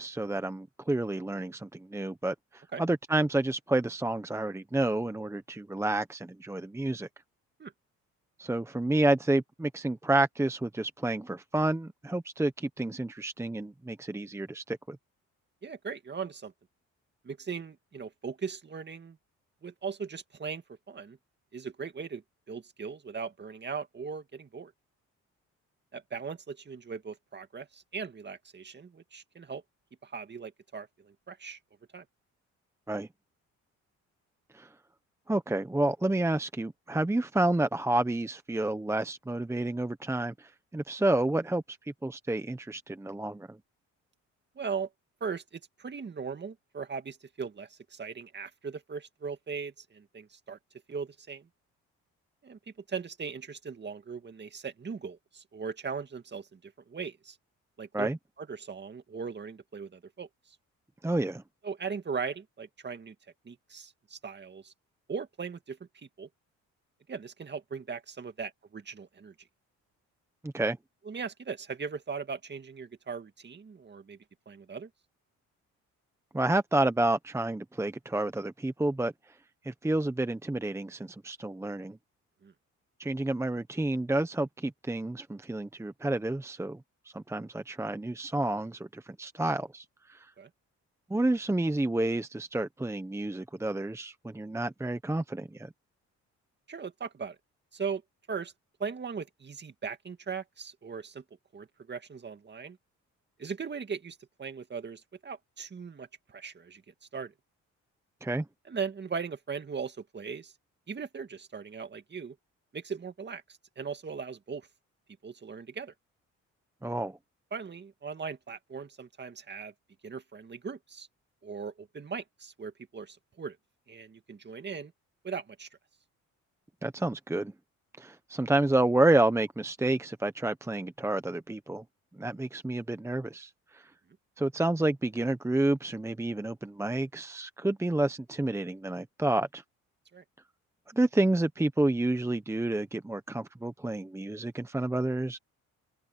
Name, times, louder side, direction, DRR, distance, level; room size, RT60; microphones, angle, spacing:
voice 1, 0.0-7.1 8.4-15.0 32.9-33.1 34.5-34.7 35.3-41.8 42.0-43.5 57.9-58.2 61.0-61.4 70.4-70.8 76.3-79.1 79.6-82.0 83.0-86.8 87.1-90.3 91.1-95.7 108.2-108.4 116.8-117.2 126.8-127.5 128.0-131.8 132.2-133.8 134.4-139.6 140.9-145.4, right 2 dB, 10° right, 1.0 m, -29 dB
voice 2, 15.6-16.5 17.2-19.2 19.6-21.2 21.5-24.7 25.9-29.6 30.0-31.6 31.9-32.0 44.6-44.9 45.2-50.6 50.9-51.5 52.4-52.6 52.9-57.4 57.8-58.1 58.4-60.6 61.6-63.1 63.4-64.7 65.1-66.3 67.1-69.3 71.0-74.2 74.5-74.9 82.4-82.5 90.4-90.5 96.7-97.4 97.7-98.0 98.3-98.5 98.8-101.2 101.5-102.8 103.4-106.8 107.1-107.3 108.7-110.5 110.9-112.4 112.7-113.4 113.8-114.7 115.2-115.9 117.5-119.7 120.0-121.1 121.4-123.6 123.9-124.9 125.2-125.7 140.1-140.2, right 5 dB, 35° right, 2.1 m, -39 dB
open air
cardioid pair, 90°, 30 cm